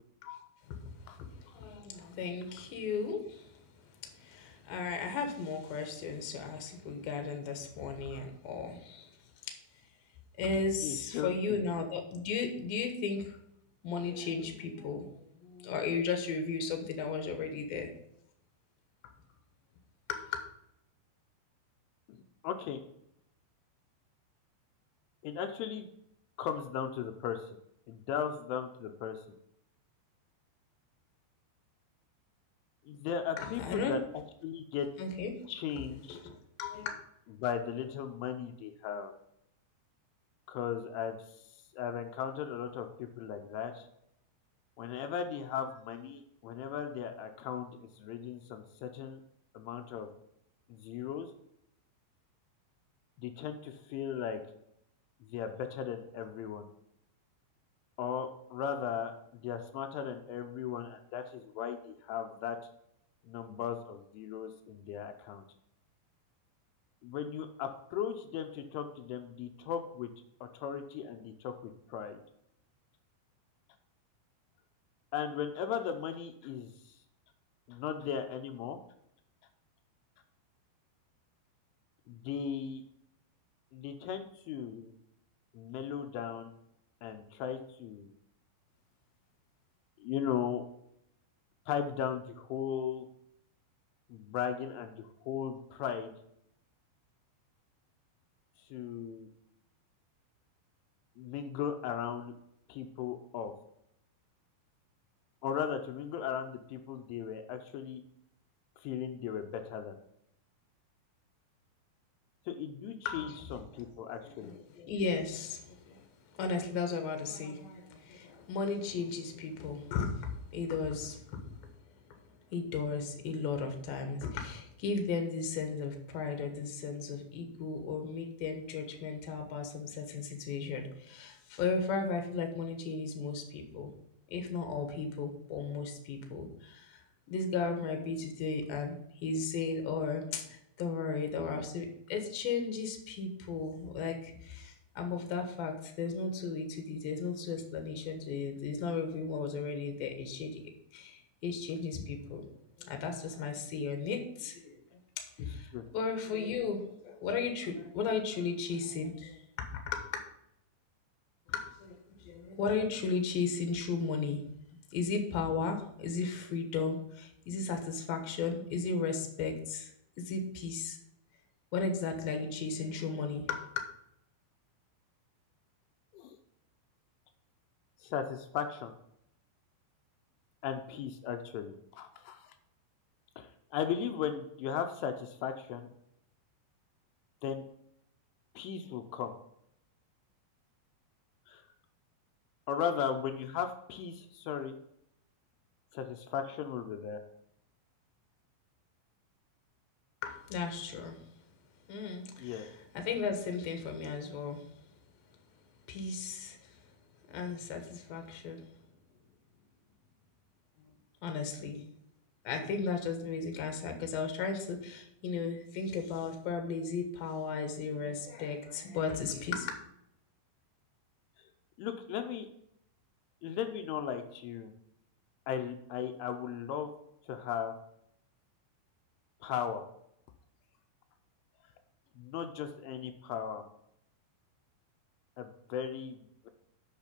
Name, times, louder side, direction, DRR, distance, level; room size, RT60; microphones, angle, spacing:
voice 1, 1.2-3.5 3.8-9.1 9.4-9.6 10.4-13.4 13.8-17.9 20.1-20.4 33.4-34.0 35.0-35.3 36.1-36.9 113.1-113.3 114.2-116.1 116.3-121.7 122.1-122.2 122.5-133.9 134.3-137.0 137.3-154.8 155.2-160.2 161.5-162.0 162.2-164.4 164.9-169.9 170.2-171.0 171.7-173.8 200.2-201.2 201.9-204.6 205.9-206.8 207.3-208.6 211.2-211.8 212.4-219.8, left 5 dB, 70° left, 4 dB, 2.5 m, -35 dB
voice 2, 10.8-11.3 22.1-22.8 25.2-25.9 26.4-27.6 27.9-29.3 32.9-34.0 34.4-34.9 35.5-36.2 37.4-39.1 40.5-41.5 41.7-43.9 44.8-49.2 49.5-50.1 50.7-51.3 53.2-54.4 55.2-56.7 58.0-62.6 63.2-65.5 67.0-70.1 70.4-72.2 75.1-77.0 77.7-78.8 82.1-82.8 83.7-84.9 85.5-86.5 87.0-88.1 90.0-90.6 91.7-93.1 94.1-96.1 98.7-99.3 101.2-102.3 102.7-103.5 105.4-108.0 108.8-110.0 112.5-114.6 155.7-155.8 176.1-176.4 178.0-178.9 180.6-182.5 183.4-185.9 187.4-187.6 188.6-189.3 191.5-191.6 192.7-194.7 195.9-197.2 202.4-202.7 221.8-222.5 223.4-224.7 225.5-226.9 227.3-227.7 229.4-229.8 232.1-233.6 235.4-236.5, left 8 dB, 85° left, 6 dB, 3.1 m, -37 dB
8.3 x 6.3 x 5.1 m, 0.76 s
omnidirectional pair, 5.6 m